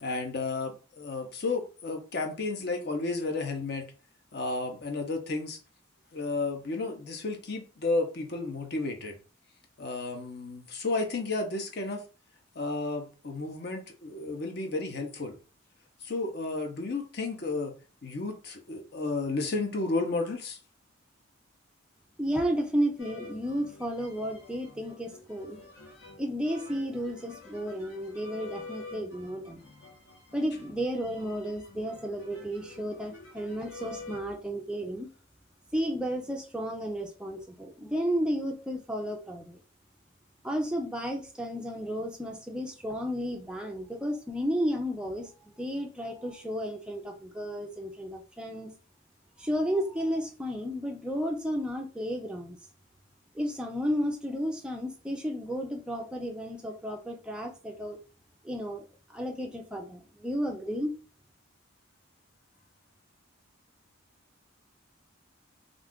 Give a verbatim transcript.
And uh, uh, so uh, campaigns like always wear a helmet uh, and other things, uh, you know, this will keep the people motivated. Um, so I think, yeah, this kind of uh, movement uh, will be very helpful. So uh, do you think uh, youth uh, listen to role models? Yeah, definitely. Youth follow what they think is cool. If they see rules as boring, they will definitely ignore them. But if their role models, their celebrities show that helmets are smart and caring, seat belts are strong and responsible, then the youth will follow proudly. Also, bike stunts on roads must be strongly banned because many young boys they try to show in front of girls, in front of friends. Showing skill is fine, but roads are not playgrounds. If someone wants to do stunts, they should go to proper events or proper tracks that are, you know, allocated for them. Do you agree?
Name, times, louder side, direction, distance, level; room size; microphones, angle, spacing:
voice 1, 0.0-3.9 4.3-5.6 6.1-9.1 9.8-12.0 12.6-15.4 16.0-17.8 18.0-20.6, left 3 dB, 50° left, 0.6 m, -32 dB
voice 2, 22.2-25.6 26.2-29.6 30.3-35.1 35.7-39.6 40.4-45.3 45.6-48.7 49.4-52.6 53.3-58.0 58.4-60.9, equal, 5° right, 0.3 m, -33 dB
sound 1, 23.0-34.2, left 3 dB, 65° left, 1.1 m, -48 dB
2.5 x 2.3 x 3.6 m
head